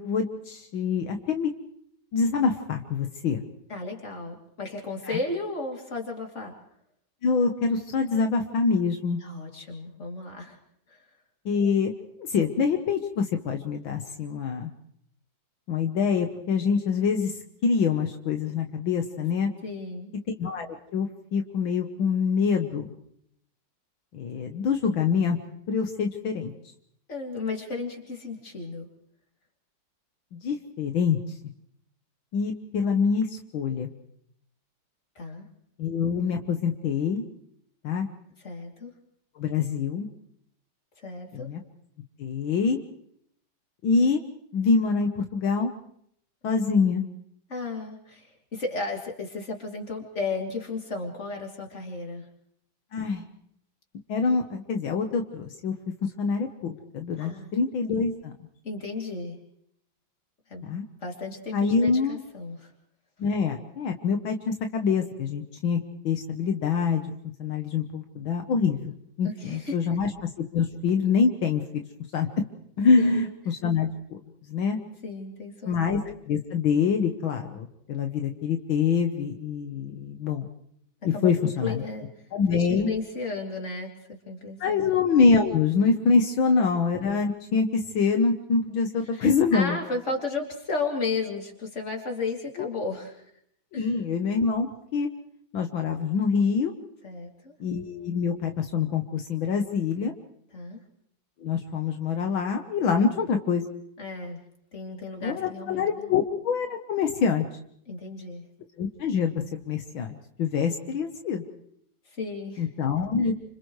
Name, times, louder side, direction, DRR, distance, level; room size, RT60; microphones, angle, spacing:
voice 1, 0.0-1.5 2.1-3.4 5.1-5.2 7.2-9.2 11.5-11.9 12.3-14.7 15.7-17.3 17.6-19.5 20.4-20.7 20.9-22.9 24.1-25.4 25.7-26.5 30.3-31.2 32.3-33.9 35.8-37.2 37.8-38.1 39.4-40.1 41.3-41.6 42.2-42.8 43.8-44.2 44.5-45.7 46.4-47.1 52.9-53.2 54.1-55.8 56.0-58.3 60.7-60.9 61.5-62.2 63.2-67.1 67.4-68.9 69.2-71.8 72.1-72.3 72.8-74.2 74.5-74.8 75.7-76.0 76.3-80.5 81.0-81.8 82.3-82.9 84.6-87.7 87.9-89.8 92.6-92.7 93.7-94.7 94.9-95.1 95.5-96.7 97.6-100.1 101.4-103.7 105.2-107.5 108.8-109.3 109.7-111.4 112.6-113.3, left 5 dB, 75° left, 4 dB, 1.9 m, -25 dB
voice 2, 3.7-6.6 9.2-10.6 19.6-20.1 27.1-28.9 35.1-35.5 38.4-38.9 41.0-41.5 47.5-52.2 57.2-57.5 58.6-59.4 60.5-60.7 61.0-62.7 69.2-69.8 72.9-73.3 75.0-75.8 81.1-81.3 81.6-82.1 82.5-84.9 89.1-93.2 93.7-93.9 97.0-97.5 100.5-100.8 104.0-104.4 104.7-106.1 107.9-108.4 112.1-112.7 113.2-113.3, left 3 dB, 35° left, 1 dB, 3.2 m, -34 dB
30.0 x 27.0 x 3.2 m, 0.70 s
omnidirectional pair, 2.2 m